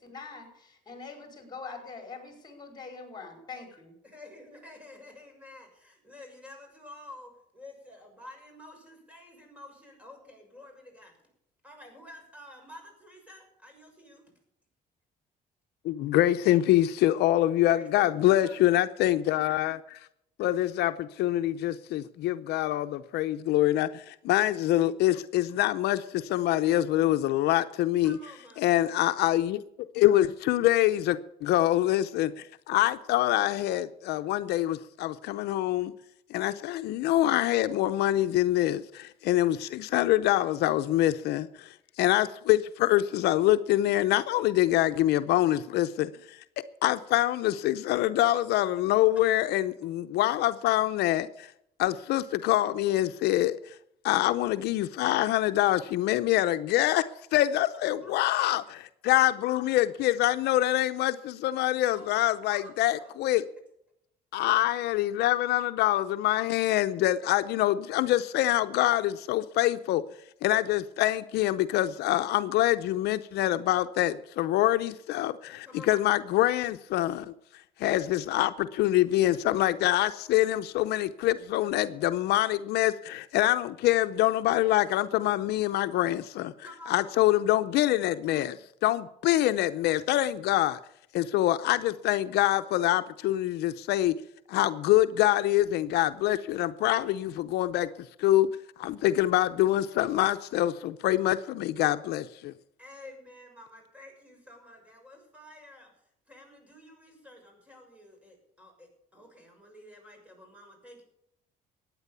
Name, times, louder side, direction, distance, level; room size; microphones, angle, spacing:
voice 1, 0.0-3.9, left 4 dB, 25° left, 4.9 m, -43 dB
voice 2, 3.2-3.5 4.0-11.2 11.6-14.3 17.7-18.8 28.0-29.1 49.1-49.3 57.7-58.4 61.9-63.3 75.6-76.1 86.6-87.2 102.8-111.0, left 1 dB, 10° right, 6.4 m, -50 dB
voice 3, 15.8-20.0 20.4-28.2 28.6-29.6 29.9-35.9 36.3-51.5 51.8-53.7 54.0-63.4 64.3-70.0 70.4-77.3 77.8-86.5 86.9-90.8 91.1-94.1 94.5-97.9 98.2-98.5 98.8-102.5, left 14 dB, 80° left, 0.7 m, -25 dB
15.0 x 9.8 x 6.9 m
cardioid pair, 110°, 17 cm